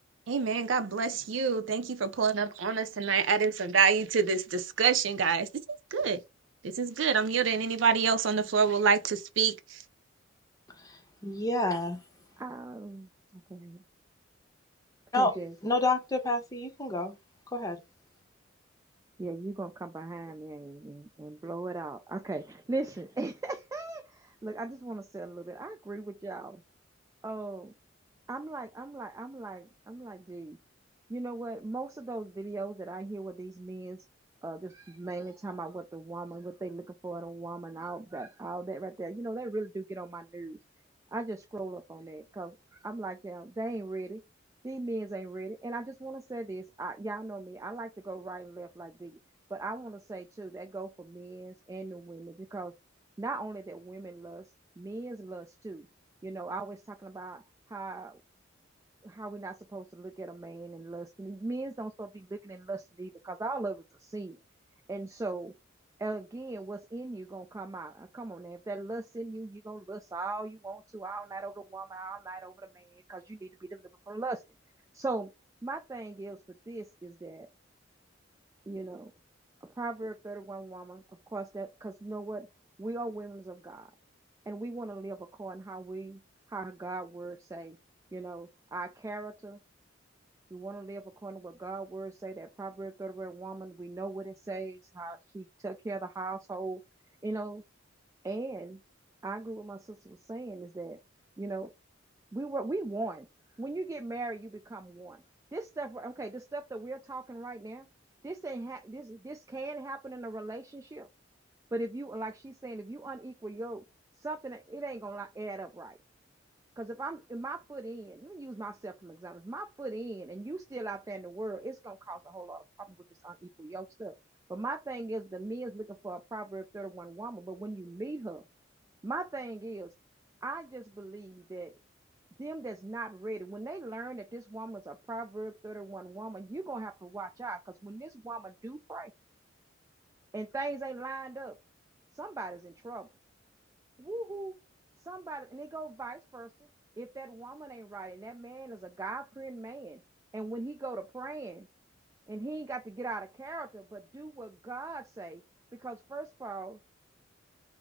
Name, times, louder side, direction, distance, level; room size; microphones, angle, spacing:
voice 1, 0.3-5.6 5.9-6.2 6.7-9.8, right 5 dB, 80° right, 0.5 m, -26 dB
voice 2, 10.8-12.0 15.1-17.1 17.5-17.8, left 2 dB, 20° left, 0.7 m, -29 dB
voice 3, 12.4-13.8 15.2-15.6 19.2-26.6 27.2-27.7 28.3-30.6 31.1-34.1 34.4-40.6 41.1-44.2 44.6-49.2 49.5-52.7 53.2-55.9 56.2-58.2 59.0-64.4 64.9-65.6 66.0-74.4 74.9-75.3 75.6-77.5 78.7-79.1 79.6-82.5 82.8-83.9 84.5-86.2 86.5-87.8 88.1-89.6 90.5-96.8 97.2-97.6 98.2-98.8 99.2-101.0 101.4-101.7 102.3-103.3 103.6-105.2 105.5-107.9 108.2-111.1 111.7-113.8 114.2-116.0 116.8-123.0 123.2-124.1 124.5-128.4 129.0-129.9 130.4-131.7 132.4-139.1 140.3-141.6 142.1-143.1 144.0-144.6 145.0-146.5 147.0-150.0 150.3-151.7 152.3-155.4 155.7-156.9, right 2 dB, 15° right, 0.3 m, -39 dB
3.6 x 2.0 x 3.5 m
head